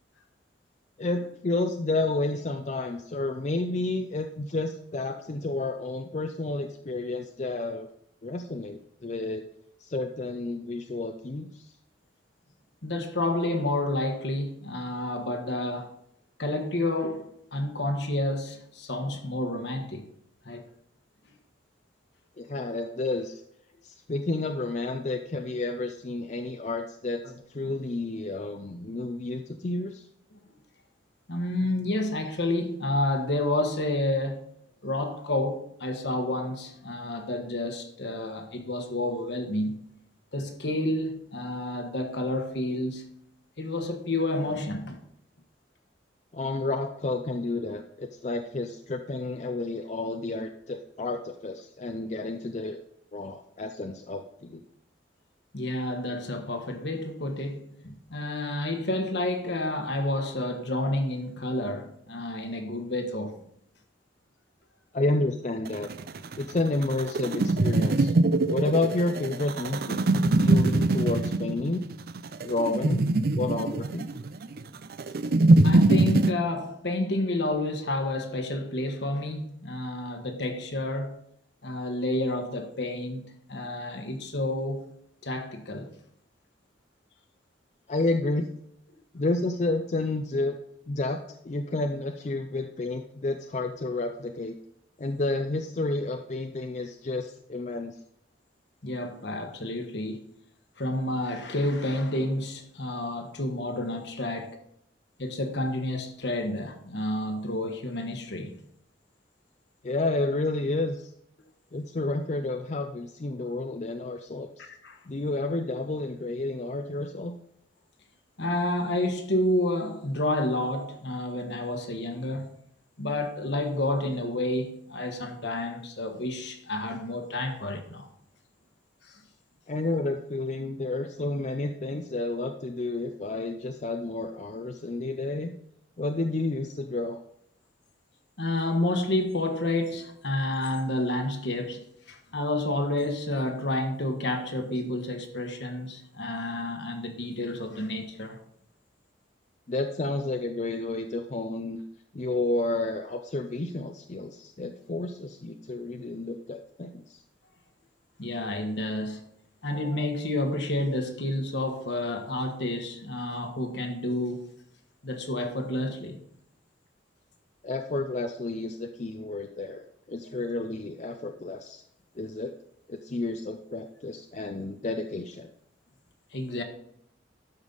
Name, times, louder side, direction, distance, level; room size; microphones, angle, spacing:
voice 1, 1.0-7.9 8.2-9.5 9.8-11.7 22.4-23.3 23.8-27.2 27.5-30.1 46.3-52.8 53.1-54.6 64.9-65.9 66.4-68.1 68.5-70.0 70.4-71.8 72.4-73.0 73.3-74.0 87.9-88.5 89.1-90.6 90.9-94.6 95.0-98.0 109.8-111.1 111.7-114.5 115.1-117.3 129.7-135.5 136.0-137.2 149.7-151.8 152.1-157.2 167.6-171.8 172.2-172.5 172.9-175.5, left 2 dB, 35° left, 0.5 m, -30 dB
voice 2, 12.8-16.0 16.4-20.0 20.4-20.6 31.3-34.5 34.8-39.8 40.3-43.1 43.6-45.0 55.5-63.3 75.6-81.2 81.6-84.9 85.2-85.9 98.8-100.2 100.8-104.6 105.2-108.6 114.6-115.0 118.4-122.6 123.0-128.1 129.0-129.2 138.4-148.4 158.2-159.2 159.6-164.5 165.0-166.2 176.3-176.6, left 1 dB, 65° left, 1.4 m, -30 dB
sound 1, 65.7-76.3, right 2 dB, 50° right, 0.5 m, -23 dB
12.0 x 5.3 x 4.0 m
head